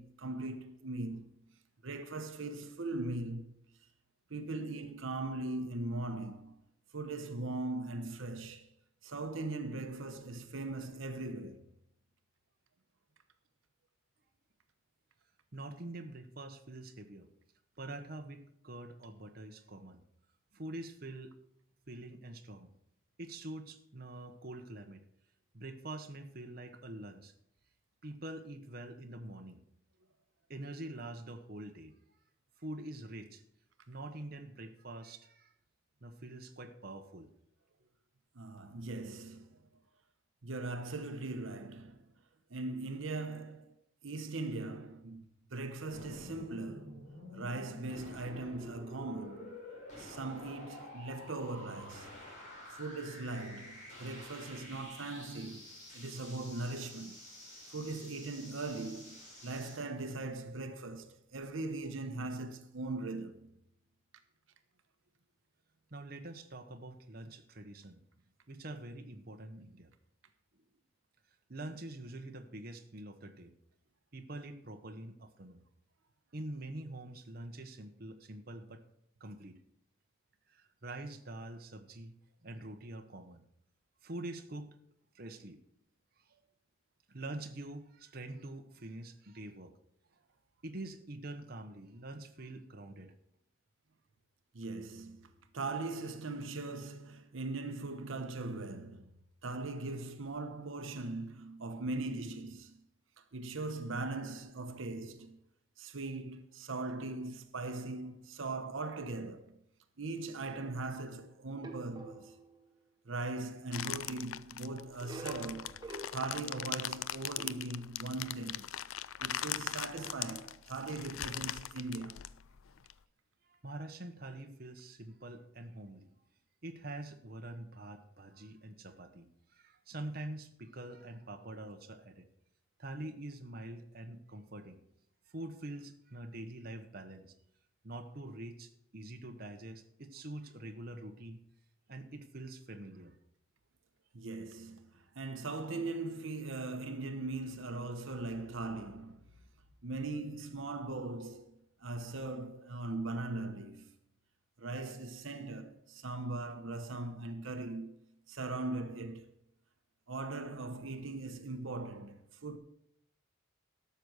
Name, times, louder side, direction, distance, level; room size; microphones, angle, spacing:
voice 1, 0.0-1.4 1.8-3.5 4.3-6.5 6.9-8.7 9.0-11.7 38.3-39.6 40.4-42.1 42.5-43.7 44.0-45.2 45.5-47.0 47.3-49.6 50.0-52.1 52.7-55.7 55.9-57.2 57.7-63.5 94.5-102.8 103.2-105.4 105.8-109.6 110.0-112.4 113.0-115.8 116.1-118.7 119.2-122.2 144.1-149.2 149.8-153.9 154.6-159.3 160.1-162.6, right 2 dB, 75° right, 0.9 m, -40 dB
voice 2, 15.5-17.3 17.8-20.0 20.5-21.3 21.9-22.7 23.2-25.0 25.5-27.3 28.0-29.6 30.5-31.9 32.6-33.4 33.9-35.5 36.0-37.3 65.9-68.0 68.5-69.9 71.5-73.5 74.1-75.6 76.3-78.8 79.2-79.6 80.5-82.1 82.4-83.4 84.0-84.7 85.1-85.6 86.2-86.4 87.1-89.8 90.6-93.1 123.4-126.1 126.6-132.3 132.8-134.8 135.3-137.3 137.8-141.4 141.9-143.1, right 1 dB, 45° right, 1.0 m, -45 dB
sound 1, 45.9-59.8, left 1 dB, 35° left, 4.4 m, -50 dB
sound 2, 111.6-112.7 115.0-116.1, right 2 dB, 20° right, 0.9 m, -46 dB
sound 3, 113.7-122.9, left 12 dB, 80° left, 0.4 m, -40 dB
12.5 x 6.8 x 6.4 m
head